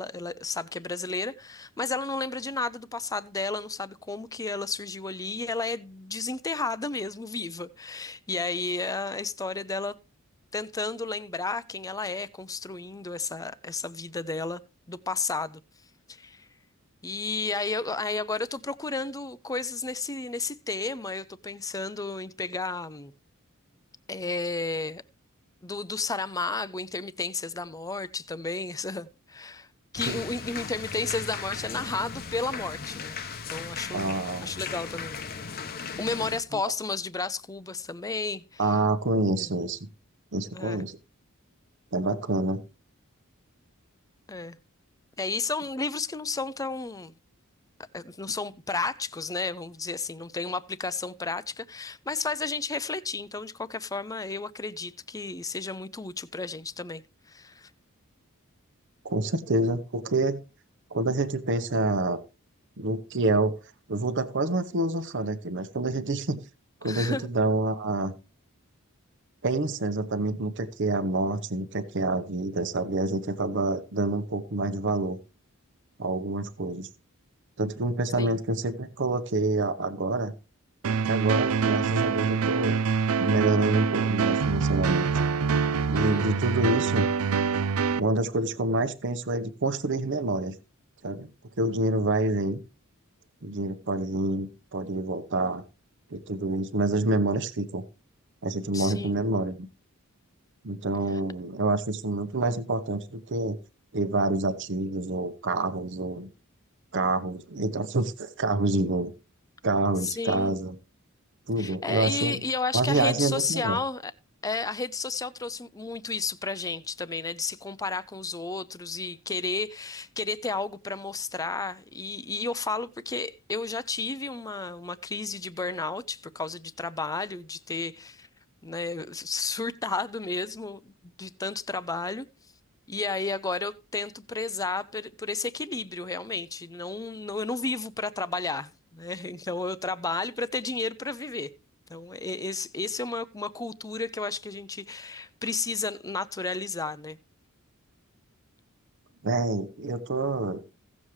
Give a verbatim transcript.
ela sabe que é brasileira, mas ela não lembra de nada do passado dela, não sabe como que ela surgiu ali, e ela é desenterrada mesmo, viva. E aí a história dela tentando lembrar quem ela é, construindo essa, essa vida dela do passado. E aí, eu- aí agora eu tô procurando coisas nesse, nesse tema, eu tô pensando em pegar é, do, do Saramago, Intermitências da Morte também, essa- que o, o Intermitências da Morte é narrado pela morte, né? Então acho, Ah, acho legal também. O Memórias Póstumas de Brás Cubas também. ah, conheço esse. Esse eu É, conheço. É bacana. é. É, e são livros que não são tão, não são práticos, né? Vamos dizer assim, não tem uma aplicação prática, mas faz a gente refletir. Então, de qualquer forma, eu acredito que seja muito útil para a gente também. Com certeza, porque quando a gente pensa no que é o. Eu vou dar quase uma filosofada aqui, mas quando a gente, quando a gente dá uma. Pensa exatamente no que é que é a morte, no que é que é a vida, sabe? A gente acaba dando um pouco mais de valor a algumas coisas. Tanto que um pensamento Sim. que eu sempre coloquei a- agora, que agora, graças a Deus, eu tô melhorando um pouco mais financeiramente. E de tudo isso, uma das coisas que eu mais penso é de construir memórias, sabe? Porque o dinheiro vai e vem, o dinheiro pode vir, pode voltar, e tudo isso, mas as memórias ficam. A gente morre com Sim. memória. Então, eu acho isso muito mais importante do que ter vários ativos, ou carros, ou carros, então, carros de novo, carros, Sim. casa, tudo. Eu É, e, acho e eu acho uma que a rede viagem é muito melhor. social, é, é, a rede social trouxe muito isso pra gente também, né? De se comparar com os outros e querer, querer ter algo para mostrar. E, e eu falo porque eu já tive uma, uma crise de burnout por causa de trabalho, de ter, né, surtado mesmo de tanto trabalho. E aí agora eu tento prezar por, por esse equilíbrio, realmente. Não, não, eu não vivo para trabalhar, né? Então eu trabalho para ter dinheiro para viver. Então, e- esse, esse é uma, uma cultura que eu acho que a gente precisa naturalizar, né? Véi, eu tô.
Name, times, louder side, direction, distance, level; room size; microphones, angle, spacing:
voice 1, 0.0-10.0 10.5-14.6 14.9-15.6 16.1-16.5 17.0-23.1 24.1-25.0 25.6-29.7 29.9-33.2 33.5-34.1 34.4-35.2 36.0-38.6 39.4-39.6 40.5-40.8 44.3-44.6 45.2-47.1 47.9-57.7 66.8-67.3 78.2-78.3 85.9-86.3 98.7-99.2 110.0-110.6 111.6-114.1 114.4-128.3 128.6-130.9 131.2-132.3 132.9-141.5 141.9-147.2, left 3 dB, 15° left, 0.5 m, -32 dB
sound 1, 29.9-36.4, left 5 dB, 45° left, 0.9 m, -37 dB
voice 2, 33.9-34.5 38.6-39.8 40.3-41.0 41.9-42.6 59.0-60.4 60.9-62.2 62.8-63.5 63.9-66.4 66.8-68.1 69.4-75.2 76.0-76.9 77.6-80.3 81.0-82.8 83.2-85.1 85.9-87.1 88.0-90.5 91.0-91.3 91.6-92.6 93.4-95.6 96.1-97.8 98.4-99.7 100.6-103.6 103.9-106.3 106.9-109.1 109.6-110.8 111.5-112.4 112.7-113.8 149.2-150.6, right 2 dB, 60° right, 0.9 m, -27 dB
sound 2, 80.8-88.0, right 5 dB, 90° right, 0.5 m, -25 dB
16.0 x 7.2 x 3.2 m
head